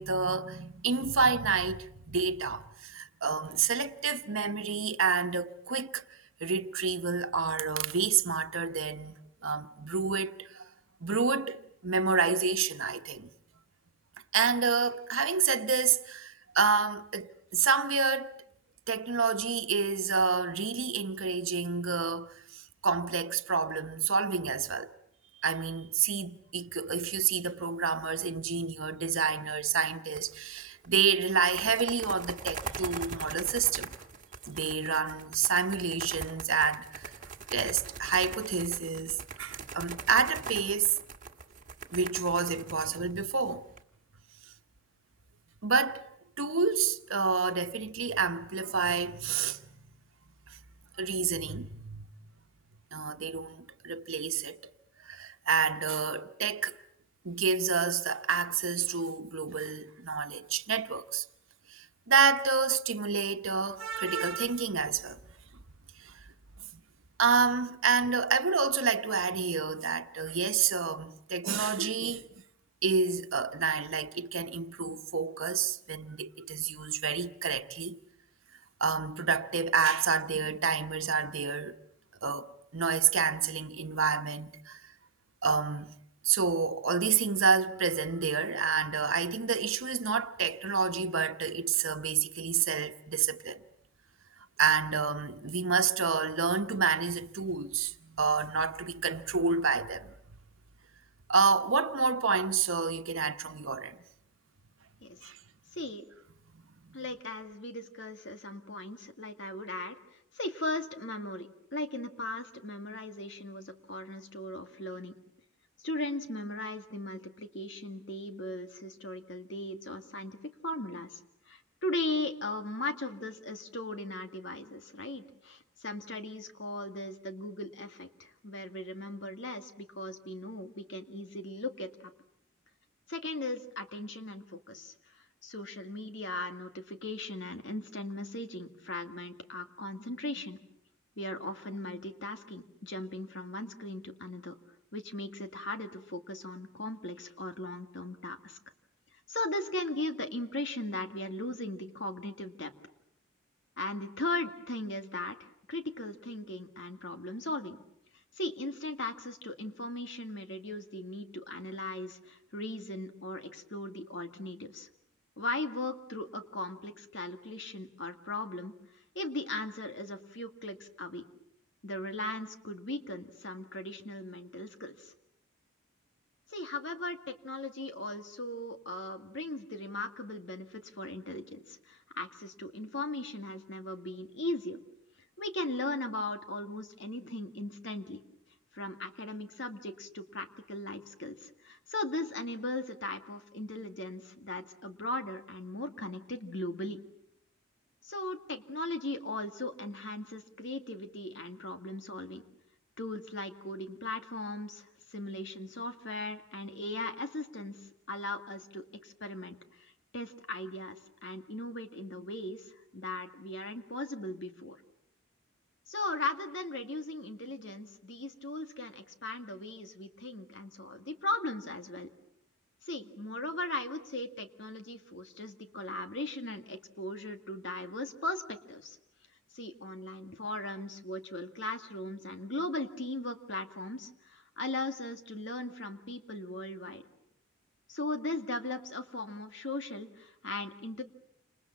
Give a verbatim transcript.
the infinite data, um, selective memory and a quick retrieval are uh, way smarter than um, brute, brute memorization, I think. And uh, having said this, um, somewhere technology is uh, really encouraging uh, complex problem solving as well. I mean, see if if you see the programmers, engineer, designers, scientists, they rely heavily on the tech to model system. They run simulations and test hypotheses um, at a pace which was impossible before. But tools uh, definitely amplify reasoning, uh, they don't replace it. And uh, tech gives us the access to global knowledge networks that uh, stimulate uh, critical thinking as well. Um, and uh, I would also like to add here that uh, yes, um, technology is uh, li- like it can improve focus when it is used very correctly. Um, productive apps are there, timers are there, uh, noise cancelling environment. Um, so all these things are present there, and uh, I think the issue is not technology, but it's uh, basically self discipline, and um, we must uh, learn to manage the tools, uh, not to be controlled by them. Uh, what more points uh, you can add from your end? Yes. See, like as we discuss uh, some points, like I would add, see, first memory. Like in the past, memorization was a cornerstone of learning. Students memorize the multiplication tables, historical dates, or scientific formulas. Today, uh, much of this is stored in our devices, right? Some studies call this the Google effect, where we remember less because we know we can easily look it up. Second is attention and focus. Social media, notification, and instant messaging fragment our concentration. We are often multitasking, jumping from one screen to another, which makes it harder to focus on complex or long term tasks. So, this can give the impression that we are losing the cognitive depth. And the third thing is that critical thinking and problem solving. See, instant access to information may reduce the need to analyze, reason, or explore the alternatives. Why work through a complex calculation or problem if the answer is a few clicks away? The reliance could weaken some traditional mental skills. See, however, technology also uh, brings the remarkable benefits for intelligence. Access to information has never been easier. We can learn about almost anything instantly, from academic subjects to practical life skills. So, this enables a type of intelligence that's a broader and more connected globally. So, technology also enhances creativity and problem solving. Tools like coding platforms, simulation software, and A I assistants allow us to experiment, test ideas, and innovate in the ways that we aren't possible before. So, rather than reducing intelligence, these tools can expand the ways we think and solve the problems as well. See, moreover, I would say technology fosters the collaboration and exposure to diverse perspectives. See, online forums, virtual classrooms, and global teamwork platforms allows us to learn from people worldwide. So, this develops a form of social and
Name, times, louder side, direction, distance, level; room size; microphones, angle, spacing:
voice 1, 0.0-6.0 6.4-9.1 9.4-10.6 11.0-13.3 14.3-18.3 18.9-24.9 25.4-33.9 34.5-37.1 37.5-40.9 41.9-43.6 45.6-46.1 46.4-49.6 50.5-50.6 51.0-52.1 52.9-54.7 55.0-56.8 57.2-61.2 61.7-65.2 66.0-66.2 67.2-72.2 72.8-78.0 78.8-81.8 82.2-84.8 85.4-85.9 86.2-93.6 94.6-100.1 101.3-104.0 105.2-105.4, right 5 dB, 80° right, 1.2 m, -29 dB
sound 1, 30.2-30.6 30.8-30.9 31.3-43.8, right 5 dB, 40° right, 1.7 m, -41 dB
voice 2, 105.7-106.1 106.9-115.1 115.8-121.2 121.5-132.1 133.1-140.6 141.2-144.6 144.9-148.6 149.3-152.7 153.8-157.8 158.3-164.9 165.4-168.7 169.2-171.2 171.8-175.1 176.5-184.8 185.4-188.2 188.7-197.0 198.0-202.4 203.0-207.8 208.1-214.8 215.9-222.1 222.8-229.0 229.5-237.0 237.9-241.0, left 2 dB, 65° left, 2.1 m, -38 dB
29.5 x 27.0 x 7.3 m
head